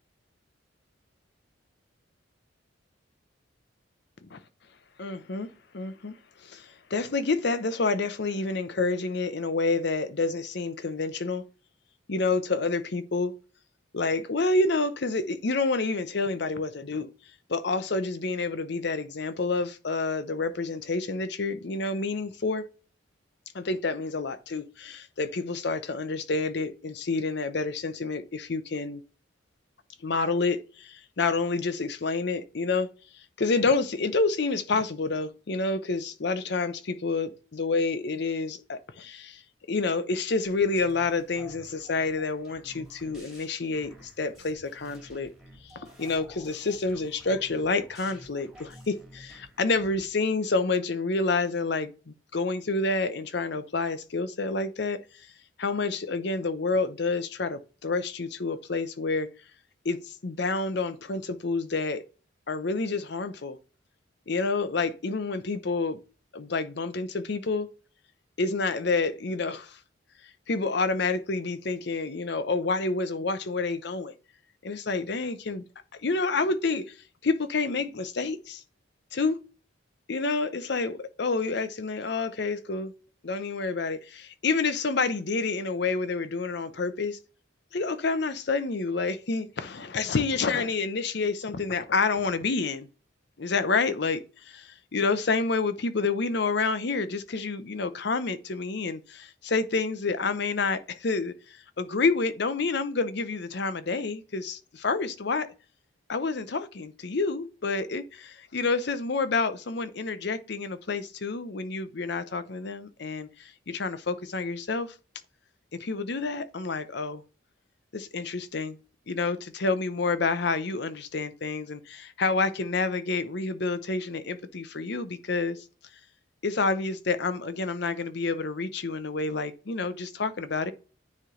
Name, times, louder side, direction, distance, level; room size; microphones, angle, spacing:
voice 1, 5.0-5.5 5.7-6.1 6.4-11.4 12.1-13.3 13.9-17.1 17.5-22.7 23.5-29.0 30.0-32.9 33.4-39.4 39.7-45.3 45.7-55.0 55.6-59.3 59.8-62.0 62.5-63.6 64.3-66.0 66.3-67.7 68.4-69.8 70.5-74.1 74.6-75.6 76.0-76.8 77.2-78.6 79.1-79.4 80.1-82.9 83.2-87.2 87.7-92.9 93.4-94.2 94.5-101.3 101.8-105.5 106.1-114.9 115.7-117.2 117.9-118.8 119.1-125.6 126.4-130.7, left 3 dB, 55° left, 0.7 m, -28 dB
sound 1, 40.4-50.1, equal, ahead, 2.0 m, -52 dB
9.6 x 3.2 x 3.7 m
head